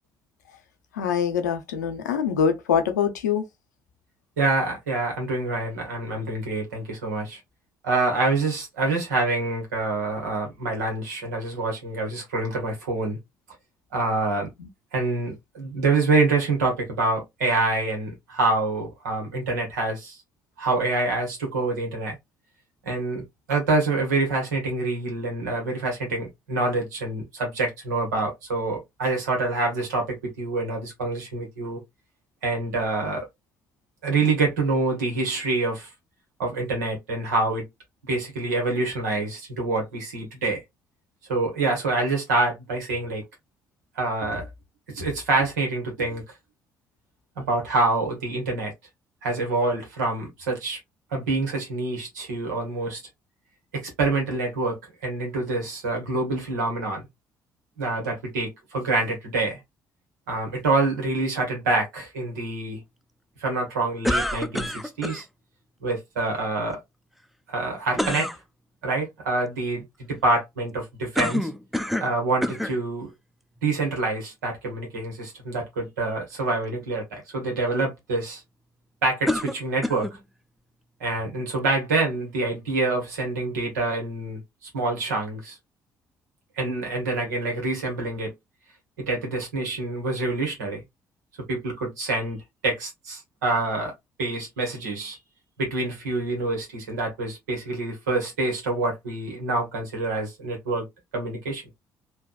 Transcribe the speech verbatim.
Hi, good afternoon. I'm good. What about you? Yeah, yeah, I'm doing right. I'm I'm doing great. Thank you so much. Uh, I was just I was just having uh, uh, my lunch and I was just watching. I was just scrolling through my phone. Uh, and there was this very interesting topic about A I and how um, internet has how A I has took over the internet. And that, that's a very fascinating reel and a very fascinating knowledge and subject to know about. So I just thought I'll have this topic with you and have this conversation with you and uh, really get to know the history of of internet and how it basically evolutionized into what we see today. So yeah, so I'll just start by saying like uh, it's it's fascinating to think about how the internet has evolved from such a being such a niche to almost experimental network and into this uh, global phenomenon uh, that we take for granted today. Um, it all really started back in the, if I'm not wrong, late nineteen sixties with uh, uh, uh, ARPANET, right? Uh, the, the Department of Defense uh, wanted to decentralize that communication system that could uh, survive a nuclear attack. So they developed this packet switching network. And, and so back then, the idea of sending data in small chunks and, and then again, like reassembling it it at the destination was revolutionary. So people could send texts, uh, based messages between few universities, and that was basically the first taste of what we now consider as networked communication.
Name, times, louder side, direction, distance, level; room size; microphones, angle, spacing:
voice 1, 0.9-3.4 14.6-14.7, left 7 dB, 90° left, 0.5 m, -24 dB
voice 2, 4.4-7.4 7.8-13.2 13.9-14.5 14.9-20.2 20.6-22.2 22.8-31.8 32.4-33.3 34.0-35.9 36.4-37.7 38.1-40.6 41.3-43.2 43.9-44.5 44.9-46.2 47.4-48.7 49.2-50.8 51.1-53.0 53.7-57.0 57.8-59.6 60.3-62.8 63.4-65.2 65.8-66.8 67.5-68.3 68.8-71.5 72.0-73.1 73.6-78.4 79.0-80.1 81.0-84.4 84.7-85.6 86.6-88.3 89.1-90.8 91.5-93.9 94.2-95.2 95.6-100.9 101.1-101.6, right 3 dB, 85° right, 1.1 m, -26 dB
sound 1, 64.0-65.2 68.0-68.4 71.2-72.1 72.4-72.8 73.6-73.7 79.3-80.2, left 1 dB, ahead, 0.4 m, -27 dB
3.4 x 2.2 x 2.3 m
hypercardioid pair, 50°, 9 cm